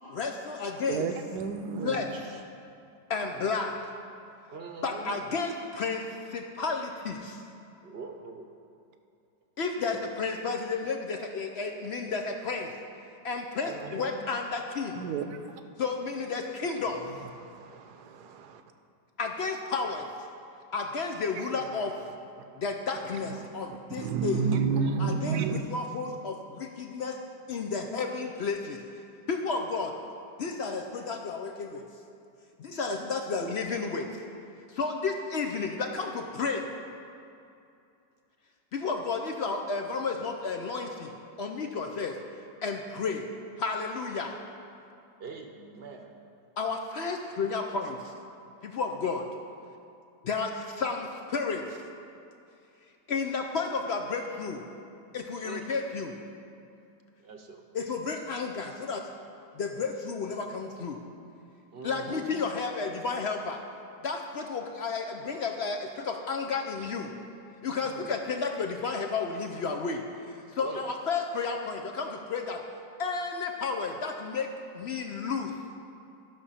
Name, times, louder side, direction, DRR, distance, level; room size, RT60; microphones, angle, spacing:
voice 1, 0.1-1.0 1.8-2.1 3.1-3.8 4.8-7.2 9.6-12.7 13.3-15.0 15.8-17.0 19.2-20.1 20.7-21.9 22.5-24.4 25.0-27.2 27.5-28.8 29.3-29.9 30.4-31.8 32.6-34.2 34.7-36.7 38.7-43.3 43.6-44.4 46.6-48.1 48.6-49.3 50.2-51.8 53.1-54.6 55.1-56.2 57.7-59.0 59.5-61.0 61.8-63.6 64.0-67.1 67.6-72.6 73.0-74.5 74.7-75.5, left 4 dB, 65° left, 3 dB, 0.6 m, -32 dB
voice 2, 0.9-2.1 15.0-15.5 17.4-18.6 23.3-23.5 23.9-25.6, right 5 dB, 75° right, 8 dB, 1.2 m, -30 dB
voice 3, 2.1-2.4 4.5-5.2 7.8-8.5 13.6-14.2 45.2-46.1 55.4-55.6 57.2-57.7 61.7-62.3 67.8-68.1 70.6-70.9, right 4 dB, 50° right, 3 dB, 0.8 m, -43 dB
12.5 x 6.4 x 5.6 m, 2.6 s
omnidirectional pair, 1.8 m